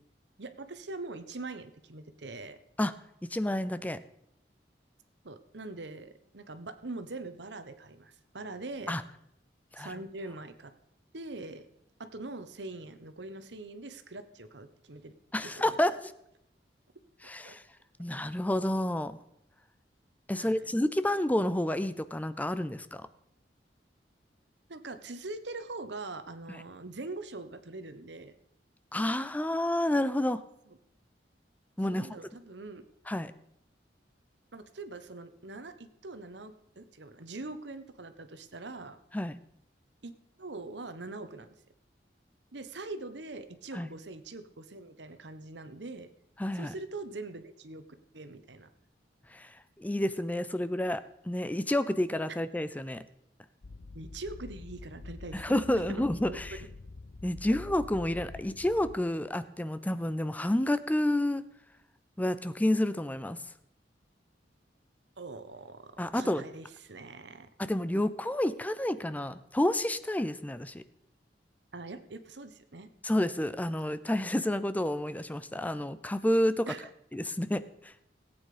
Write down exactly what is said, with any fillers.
いや、私はもういちまんえんって決めてて。あ、いちまんえんだけ。そうなんで、なんかばもう全部バラで買います。バラでさんじゅうまい買って、あとのせんえん、残りのせんえんでスクラッチを買うって決めてる。なるほど。え、それ続き番号の方がいいとかなんかあるんですか？なんか続いてる方が、あはい。の前後賞が取れるんで、ああ、なるほど。そうもうね、本当。なんだろう、多分、はい。なんか例えばそのなないっ等ななおく、ん違うな、じゅうおくえんとかだったとしたら、はい。いっ等はななおくなんですよ。で、サイドで1億はい。5000、いちおくごせんみたいな感じなんで、はいはい。そうすると全部でじゅうおく円みたいな。いいですね。それぐらい。ね、いちおくでいいから当たりたいですよね。いちおくでいいから当たりたいですよ。本当に。ね、じゅうおくもいらない。いちおくあっても多分でも半額は貯金すると思います。おー、あ、あそれでと、いいっすね。あ、でも旅行行かないかな。投資したいですね、私。あ、やっぱ、やっぱそうですよね。そうです。あの、大切なことを思い出しました。あの、株とか買いたいですね。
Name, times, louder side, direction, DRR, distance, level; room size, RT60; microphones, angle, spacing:
voice 1, 0.4-2.6 5.2-9.0 9.8-10.7 11.1-11.6 12.0-15.1 15.4-15.8 17.4-17.5 20.3-20.7 24.7-28.3 30.7-30.8 31.9-32.8 34.5-39.0 40.0-41.5 42.5-46.1 46.5-47.8 48.1-48.7 53.9-55.5 55.9-56.7 65.2-67.5 71.7-72.9 76.7-76.9, right 2 dB, 75° right, 10 dB, 1.2 m, -43 dB
voice 2, 3.2-4.0 8.9-9.0 9.7-9.9 15.3-15.9 17.2-17.6 18.0-19.2 20.3-23.1 28.9-30.4 31.8-32.1 33.1-33.3 39.1-39.4 43.7-43.9 46.4-46.7 49.3-53.0 55.3-56.6 57.2-61.4 62.2-63.4 66.0-66.4 67.6-70.8 73.0-76.7 77.1-77.9, left 1 dB, 10° left, 14 dB, 0.5 m, -29 dB
sound 1, 53.6-59.0, left 3 dB, 80° left, 0.7 m, -46 dB
17.5 x 8.9 x 5.1 m, 0.78 s
head